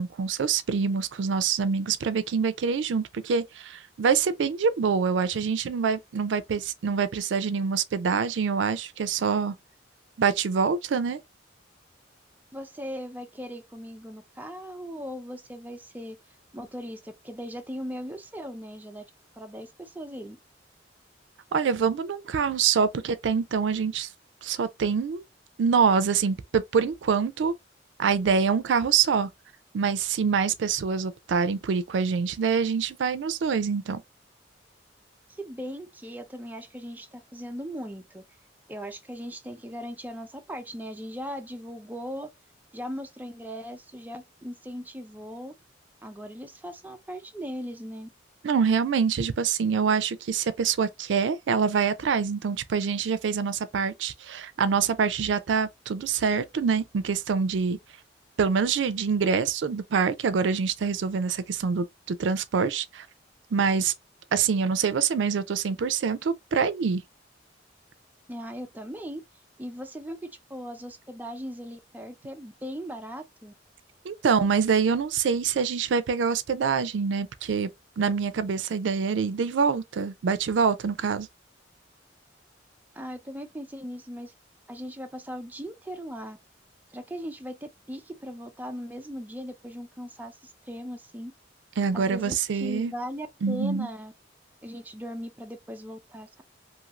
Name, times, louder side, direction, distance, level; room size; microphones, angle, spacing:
voice 1, 0.0-9.5 10.2-11.2 21.5-24.1 24.4-25.3 25.6-27.5 28.0-29.3 29.7-34.0 48.4-57.8 58.4-63.1 63.5-63.9 64.3-67.0 74.1-77.7 78.0-81.3 91.8-92.9 93.4-93.9, right 6 dB, 85° right, 0.4 m, -25 dB
voice 2, 12.5-16.2 16.5-20.4 35.4-38.2 38.7-42.3 42.7-45.5 46.0-48.1 68.3-69.2 69.6-73.5 82.9-84.3 84.7-86.4 86.9-91.3 91.9-94.1 94.6-96.4, equal, 10° right, 0.4 m, -38 dB
2.7 x 2.5 x 2.9 m
head